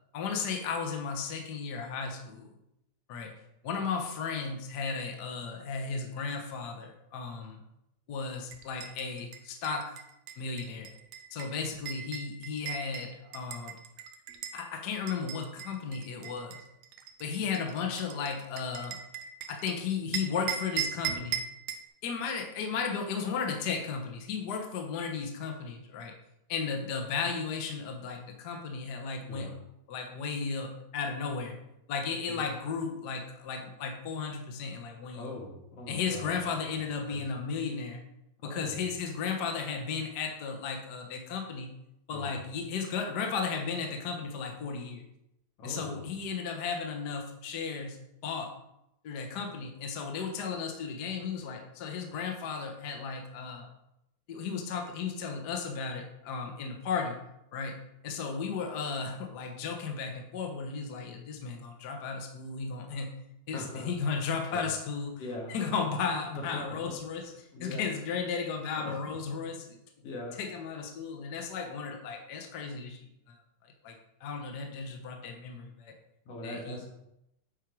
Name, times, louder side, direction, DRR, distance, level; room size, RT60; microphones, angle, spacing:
voice 1, 0.1-2.5 3.1-3.3 3.6-7.6 8.1-10.0 10.4-10.9 11.3-13.8 14.5-16.6 17.2-19.0 19.5-21.4 22.0-26.1 26.5-29.5 29.9-31.6 31.9-35.3 35.9-38.0 38.4-41.7 42.1-45.0 45.6-48.0 48.2-48.5 49.0-53.7 54.3-57.2 57.5-57.7 58.0-63.1 63.5-65.2 65.5-67.3 67.6-69.8 70.4-73.0 73.3-73.4 73.8-75.9 76.4-76.9, left 5 dB, 75° left, 3 dB, 0.9 m, -35 dB
sound 1, 8.5-14.6 15.1-19.7 20.1-21.9, right 9 dB, 80° right, 2.0 m, -39 dB
voice 2, 35.1-36.3 37.1-37.3 38.4-38.8 42.1-42.4 45.6-46.0 63.5-63.9 64.5-64.8 65.2-65.6 66.3-67.0 67.5-67.9 68.8-69.0 69.2-69.3 70.0-70.4 76.3-76.9, left 2 dB, 55° left, -1 dB, 2.7 m, -41 dB
8.8 x 5.0 x 4.6 m, 0.83 s
omnidirectional pair, 3.4 m